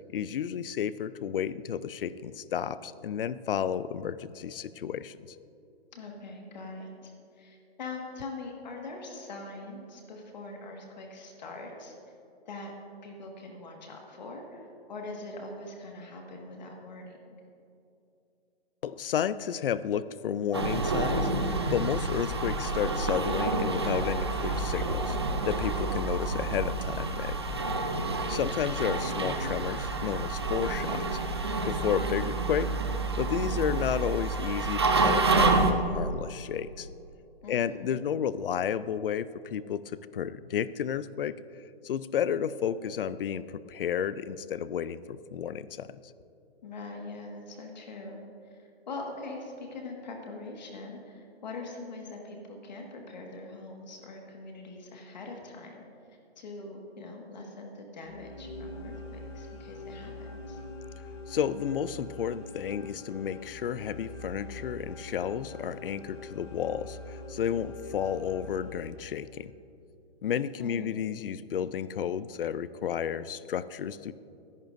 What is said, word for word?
It is usually safer to wait until the shaking stops and then follow emergency situations. Okay, got it. Now, tell me, are there signs before an earthquake starts that people can watch out for? Or does it always kind of happen without warning? Well, scientists have looked for warning signs, but most earthquakes start suddenly and without any clear signals that people can notice ahead of time, maybe. Sometimes there are small tremors, known as foreshocks, before a bigger quake, but these are not always easy to tell apart from harmless shakes. And there's no reliable way for people to predict an earthquake, so it's better to focus on being prepared instead of waiting for warning signs. Right, yeah, that's so true. Well, okay, speaking of preparation, what are some ways that people can prepare their homes or communities ahead of time to, you know, lessen the damage from earthquakes in case it happens? So, the most important thing is to make sure heavy furniture and shelves are anchored to the walls so they won't fall over during shaking. Many Mm, communities use building codes that require structures to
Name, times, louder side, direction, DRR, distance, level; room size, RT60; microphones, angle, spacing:
voice 1, 0.1-5.2 18.8-25.2 25.5-27.8 28.3-31.2 31.6-32.7 33.2-36.9 37.5-41.4 41.8-45.9 61.3-69.5 70.2-74.1, left 8 dB, 60° left, 16 dB, 0.5 m, -32 dB
voice 2, 5.9-11.9 12.5-12.7 13.0-17.4 28.8-29.2 37.4-37.9 46.6-60.6 70.6-71.0, left 3 dB, 45° left, 1 dB, 1.8 m, -43 dB
sound 1, 20.5-35.7, right 3 dB, 25° right, 0.4 m, -28 dB
sound 2, 58.0-69.4, left 2 dB, 25° left, 0.9 m, -44 dB
22.0 x 11.0 x 2.6 m, 2.7 s
hypercardioid pair, 175°, 32 cm